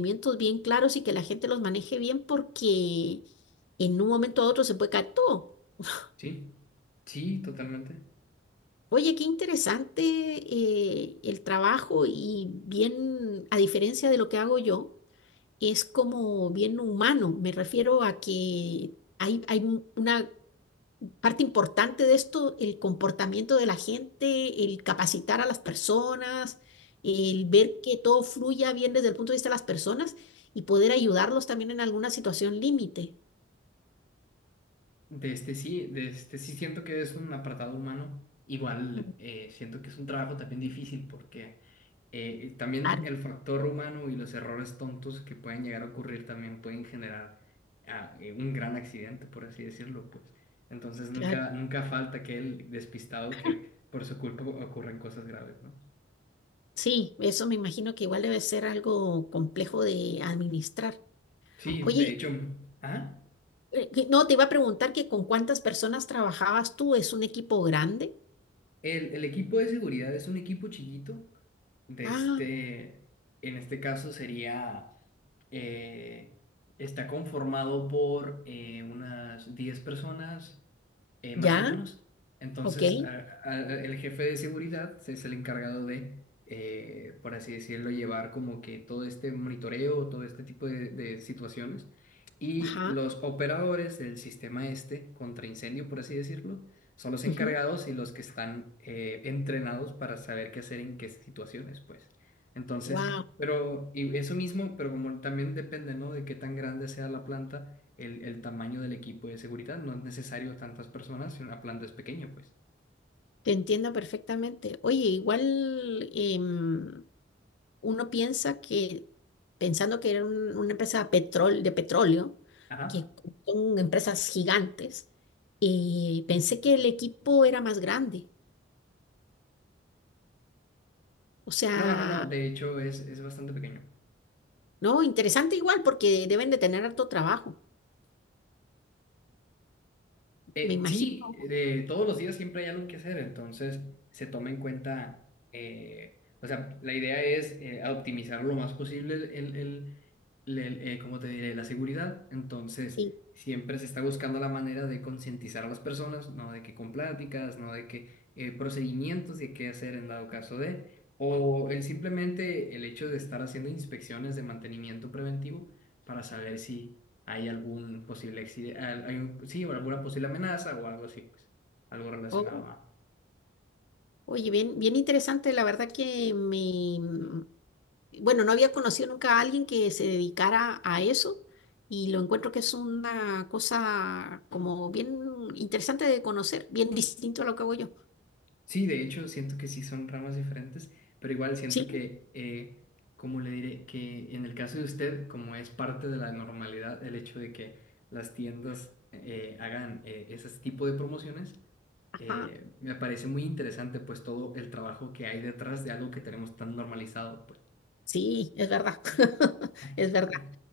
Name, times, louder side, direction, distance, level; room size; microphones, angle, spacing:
voice 1, 0.0-3.2 3.8-5.4 5.8-6.1 8.9-14.9 15.6-18.9 19.2-20.3 21.0-26.5 27.0-30.1 30.6-33.1 42.8-43.0 51.2-51.4 53.4-53.6 56.8-61.0 61.7-62.1 63.7-68.1 72.0-72.4 81.4-81.8 82.6-83.1 92.6-92.9 97.2-97.5 102.9-103.2 113.5-117.0 117.8-119.0 119.6-122.3 122.9-123.0 123.5-125.0 125.6-128.2 131.5-132.2 134.8-137.5 140.6-141.0 141.2-141.3 153.0-153.1 172.3-172.6 174.3-177.4 178.1-181.4 181.9-187.9 191.7-191.8 202.3-202.5 208.1-210.4, left 5 dB, 75° left, 0.5 m, -27 dB
voice 2, 6.2-6.6 7.1-8.0 27.3-27.4 35.1-41.8 42.1-47.3 47.8-50.2 50.7-53.6 53.9-55.8 61.6-63.3 68.8-71.3 71.9-73.0 73.4-74.9 75.5-76.3 76.8-80.6 81.2-81.9 82.4-96.7 97.0-102.0 102.5-112.5 122.7-123.0 131.8-133.9 140.5-145.2 145.5-146.1 146.4-150.0 150.5-153.0 153.5-160.9 161.2-165.7 166.1-166.9 167.3-171.3 171.9-172.8 188.7-190.9 191.2-192.7 193.2-197.8 198.1-201.6 202.2-207.6 209.8-210.5, left 2 dB, 45° left, 1.2 m, -36 dB
16.5 x 7.9 x 3.8 m
head